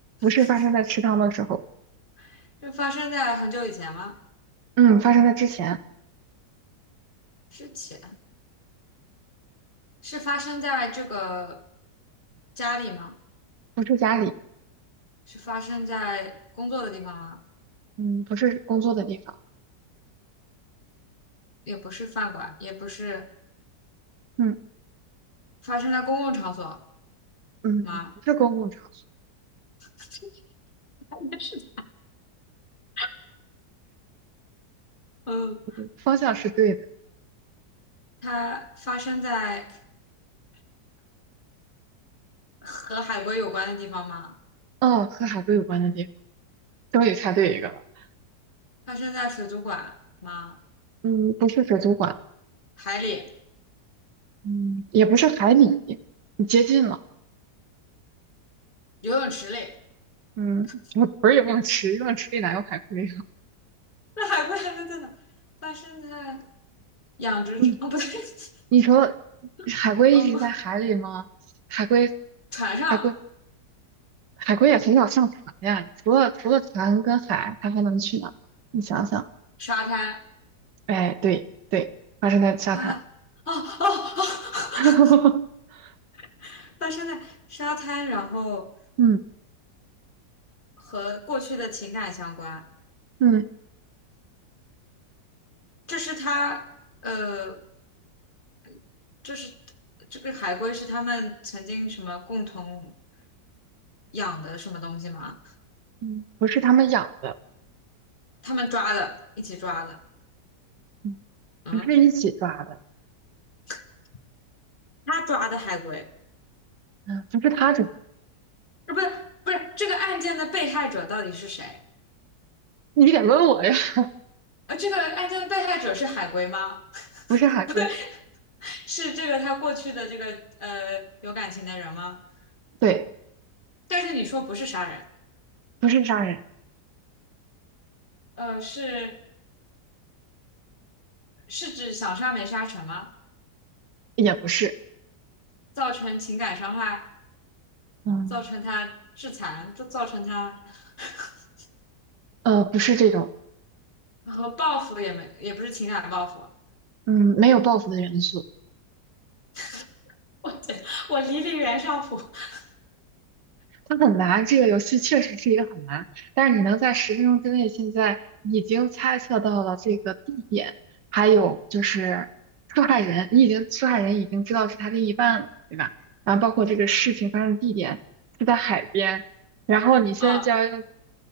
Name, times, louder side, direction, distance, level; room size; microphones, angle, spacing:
voice 1, 0.2-1.6 4.8-5.8 13.8-14.3 18.0-19.2 24.4-24.6 27.6-28.0 28.3-28.7 35.8-36.8 44.8-46.1 46.9-47.8 51.0-52.2 54.4-56.0 56.4-57.0 60.4-60.7 60.9-63.2 67.6-67.8 68.7-69.1 69.7-71.2 71.7-72.1 72.9-73.1 74.4-75.3 75.6-78.3 78.7-79.2 80.9-81.4 81.7-81.9 82.2-82.9 84.8-85.4 89.0-89.2 93.2-93.4 106.0-107.4 111.0-111.2 111.7-112.8 117.1-117.9 123.0-124.1 127.3-127.9 132.8-133.1 135.8-136.4 144.2-144.7 148.1-148.4 152.4-153.3 157.1-158.4 163.9-168.2 168.4-170.7 171.1-172.3 172.7-175.9 176.3-178.0 178.4-179.2 179.7-180.8, right 8 dB, 75° right, 1.7 m, -21 dB
voice 2, 2.2-4.2 7.5-8.2 10.0-11.6 12.6-13.2 15.3-17.4 21.7-23.3 25.6-26.8 27.8-28.1 29.8-30.3 31.1-31.9 33.0-33.1 35.3-35.8 38.2-39.8 42.6-44.4 48.9-50.0 50.2-50.6 52.8-53.3 59.0-59.8 64.2-65.2 65.6-66.5 67.2-68.5 69.6-69.7 70.1-70.5 72.5-73.1 79.6-80.2 82.7-83.0 83.5-85.0 86.2-88.7 90.8-92.7 95.9-96.7 97.0-97.6 98.6-98.8 99.2-99.6 100.1-102.9 104.1-105.4 108.4-110.0 111.7-111.9 113.7-113.8 115.1-116.1 118.9-121.8 124.7-127.4 127.7-128.2 128.6-132.2 133.9-135.1 138.4-139.2 141.5-143.1 145.8-147.1 148.3-151.4 152.8-152.9 154.3-156.5 159.6-159.9 160.4-162.7 180.2-180.5, left 2 dB, 30° left, 1.8 m, -30 dB
27.5 x 15.0 x 8.8 m
omnidirectional pair, 1.9 m